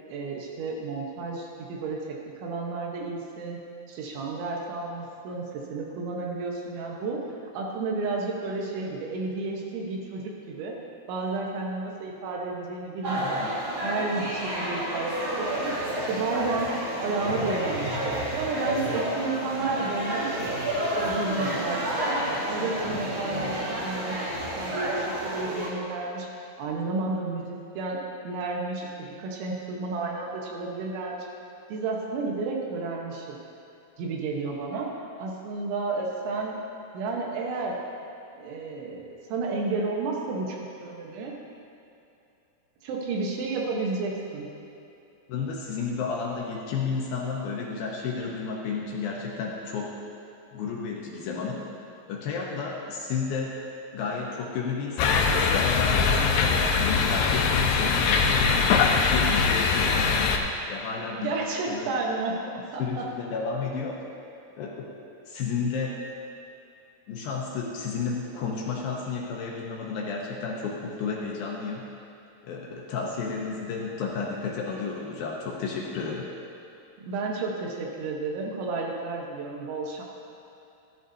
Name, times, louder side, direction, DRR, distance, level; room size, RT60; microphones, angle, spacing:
voice 1, 0.1-3.6 3.9-7.2 7.6-10.7 11.1-13.5 13.8-15.7 16.0-16.7 17.0-20.6 21.0-22.2 22.5-26.3 26.6-31.3 31.7-33.4 34.0-34.9 35.2-36.6 36.9-37.8 38.4-41.3 42.8-44.5 61.2-63.1 77.0-80.0, right 3 dB, 80° right, -1 dB, 3.6 m, -32 dB
sound 1, 13.0-25.7, right 1 dB, 55° right, 1.5 m, -30 dB
voice 2, 45.3-50.0 50.5-51.7 52.1-60.4 60.7-61.9 62.4-62.5 62.8-64.1 64.6-64.9 65.3-65.9 67.1-71.9 72.4-76.3, left 5 dB, 70° left, -2 dB, 2.4 m, -32 dB
sound 2, 55.0-60.4, left 5 dB, 85° left, 3.0 m, -22 dB
14.0 x 12.0 x 2.8 m, 2.8 s
omnidirectional pair, 5.3 m